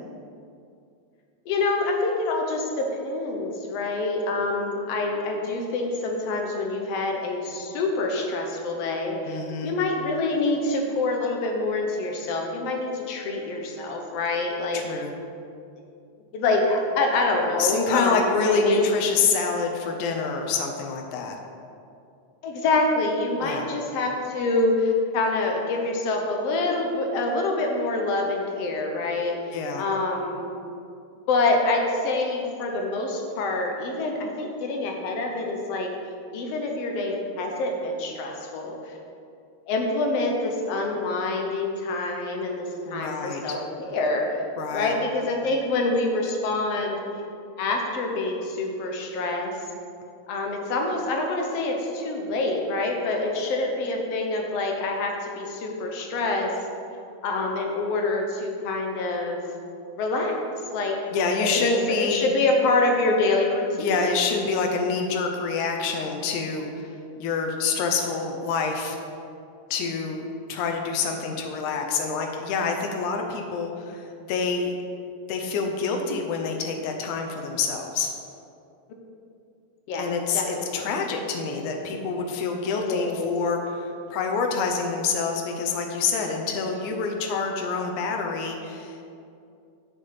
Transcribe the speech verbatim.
You know, I think it all just depends, right? Um, I I do think sometimes when you've had a super stressful day, you Mhm. might really need to pour a little bit more into yourself. You might need to treat yourself, right? Like, True. like I, I I don't Some know. kinda, like, Um, really maybe nutritious salad for dinner or something like that. exactly. You might Yeah. just have to kind of give yourself a little bit a little bit more love and care, right? Yeah. Um, But I'd say for the most part, even I think getting ahead of it is like, even if your day hasn't been stressful, implement this unwinding time and this time for Right. self care, Right. right? Because I think when we respond after being super stressed, um, it's almost, I don't want to say it's too late, right? But it shouldn't be a thing of like, I have to be super stressed um, in order to kind of relax. Like, Yeah, you it shouldn't just, it be should be a part of your daily yeah, it routine. shouldn't be like a knee-jerk reaction to your stressful life to try to do something to relax, and, like, yeah, I think a lot of people, they they feel guilty when they take that time for themselves, Yeah, and it's it's definitely. tragic to me that people would feel It guilty is. for prioritizing themselves because, like you said, until you recharge your own battery,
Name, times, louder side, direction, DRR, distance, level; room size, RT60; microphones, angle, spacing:
voice 1, 1.5-9.4 9.6-14.8 16.3-18.9 22.4-30.5 31.3-36.0 36.3-39.0 39.7-43.6 43.9-44.3 44.7-47.0 47.6-49.5 50.3-56.5 57.2-59.4 60.0-60.4 60.7-61.0 61.4-64.0 79.9-80.1 80.3-80.8 82.7-83.3, left 2 dB, 65° left, 1 dB, 1.8 m, -26 dB
voice 2, 9.2-9.7 14.7-15.1 17.6-21.4 23.4-23.7 29.5-29.9 42.9-43.6 44.6-44.9 61.1-62.3 63.7-66.7 67.2-69.0 69.7-74.7 75.3-78.1 79.9-89.0, left 4 dB, 90° left, 3 dB, 2.2 m, -27 dB
6.8 x 6.6 x 5.7 m, 2.5 s
omnidirectional pair, 3.3 m